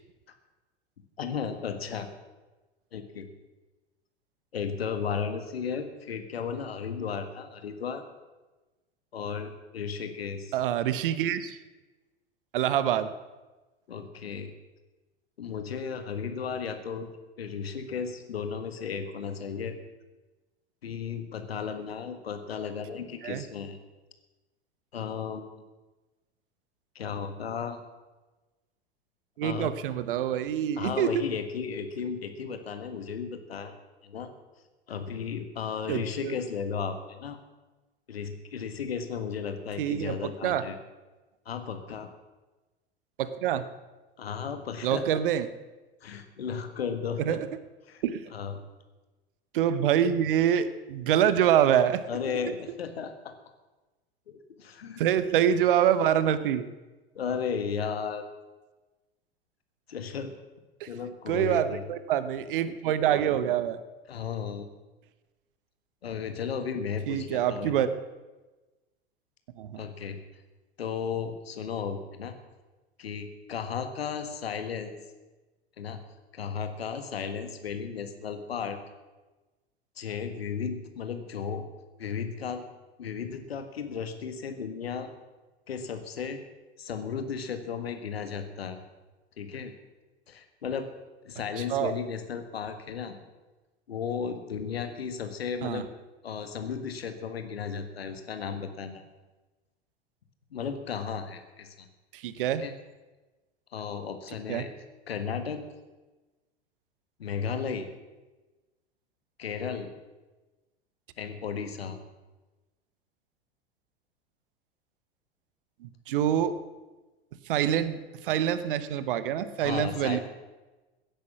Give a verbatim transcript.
हाँ, अच्छा। एक एक एक तो वाराणसी है, फिर क्या बोला, हरिद्वार था, हरिद्वार और ऋषिकेश। अ, ऋषिकेश, इलाहाबाद। ओके, मुझे हरिद्वार या तो ऋषिकेश, दोनों में से एक होना चाहिए। भी पता लगना है, पता लगाना है कि है। किसमें है। अम, क्या होगा। एक अ, ऑप्शन बताओ हाँ, भाई। वही एक ही एक ही एक ही बताना है, मुझे भी पता है है ना। अभी अ, अच्छा, ऋषिकेश ले लो आप, है ना। ऋषि- ऋषिकेश में मुझे लगता है कि ठीक है, ज्यादा पक्का। घाट है। हाँ, पक्का। पक्का। हाँ, पक्का। लॉक कर दें? लॉक कर दो। हाँ। तो भाई ये गलत जवाब है। अरे। सही सही जवाब है वाराणसी। अरे यार, चलो। चलो, कोई कोई बात नहीं, नहीं। कोई बात नहीं, एक पॉइंट आगे हो गया मैं। हाँ। ओके, चलो अभी मैं पूछ ठीक है, लेता हूँ, आपकी है ना। बात। हाँ हाँ। ओके, तो सुनो, है ना, कि कहाँ का साइलेंस, है ना, कहाँ का साइलेंस वैली नेशनल पार्क, जे विविध मतलब जो विविध का विविधता की दृष्टि से दुनिया के सबसे समृद्ध क्षेत्रों में गिना जाता है। ठीक है, मतलब साइलेंस अच्छा। वैली नेशनल पार्क है ना, वो दुनिया की सबसे हाँ। मतलब अ, समृद्ध क्षेत्रों में गिना जाता है, उसका नाम बताना है। मतलब कहाँ है ऐसा। ठीक है। ठीक है, ऑप्शन ठीक है है। कर्नाटक, मेघालय, केरल एंड ओडिशा। जो साइलेंट साइलेंस नेशनल पार्क है ना, हाँ, साइलेंस वैली।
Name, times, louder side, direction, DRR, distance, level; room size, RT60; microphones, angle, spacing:
voice 1, 1.2-2.1 2.9-3.3 4.5-8.0 9.1-10.5 13.9-14.5 15.4-17.1 17.4-19.8 20.8-23.8 24.9-25.5 26.9-27.8 29.4-29.7 30.8-33.7 34.0-34.3 34.9-37.4 38.1-40.8 41.4-42.1 44.2-45.2 46.0-47.4 47.9-48.0 48.3-48.6 52.1-53.3 54.3-55.1 57.1-58.3 59.9-60.3 60.9-61.8 64.1-64.7 66.0-67.9 69.8-70.2 70.8-72.3 73.0-74.9 75.8-76.0 76.3-78.8 79.9-81.7 82.0-82.6 83.0-85.1 85.7-86.4 86.8-88.8 89.4-89.7 90.3-90.9 91.2-93.2 93.9-95.9 96.2-99.0 100.5-101.9 102.6-102.7 103.7-104.7 105.1-105.6 107.2-107.9 109.4-109.9 111.2-112.0 119.6-120.2, left 6 dB, 70° left, 8 dB, 1.7 m, -34 dB
voice 2, 10.5-11.6 12.5-13.1 23.2-23.4 29.4-31.1 35.9-36.4 39.8-40.2 40.4-40.6 43.2-43.6 44.8-45.5 47.3-47.5 48.0-48.2 49.5-52.0 55.0-56.7 60.8-60.9 61.3-63.8 67.1-67.9 69.6-69.8 91.7-92.0 95.6-95.8 102.1-102.6 104.5-104.6 115.8-116.6 117.5-120.2, right 10 dB, 55° right, 14 dB, 1.1 m, -26 dB
16.0 x 10.0 x 6.3 m, 1.2 s
figure-of-eight pair, 85°, 32 cm